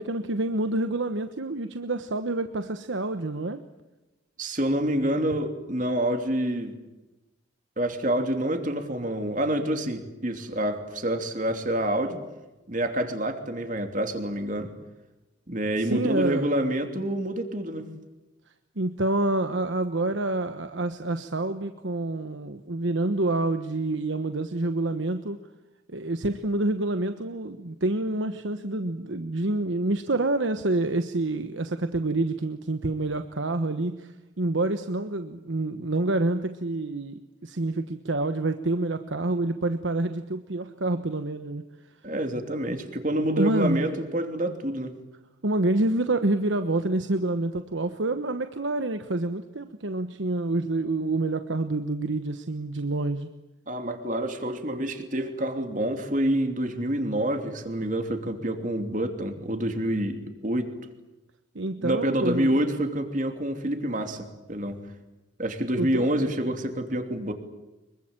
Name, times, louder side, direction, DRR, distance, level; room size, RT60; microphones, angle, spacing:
voice 1, 0.0-3.6 15.8-16.5 18.8-25.4 25.9-41.6 43.4-43.8 45.4-53.3 61.5-62.5 65.8-66.3, right 2 dB, 80° right, 9 dB, 1.2 m, -27 dB
voice 2, 4.4-6.7 7.8-12.2 12.7-14.7 15.5-17.9 42.0-44.9 53.7-60.8 61.8-64.8 65.4-67.3, right 1 dB, 40° right, 6 dB, 2.9 m, -27 dB
25.0 x 23.0 x 8.9 m, 1.0 s
head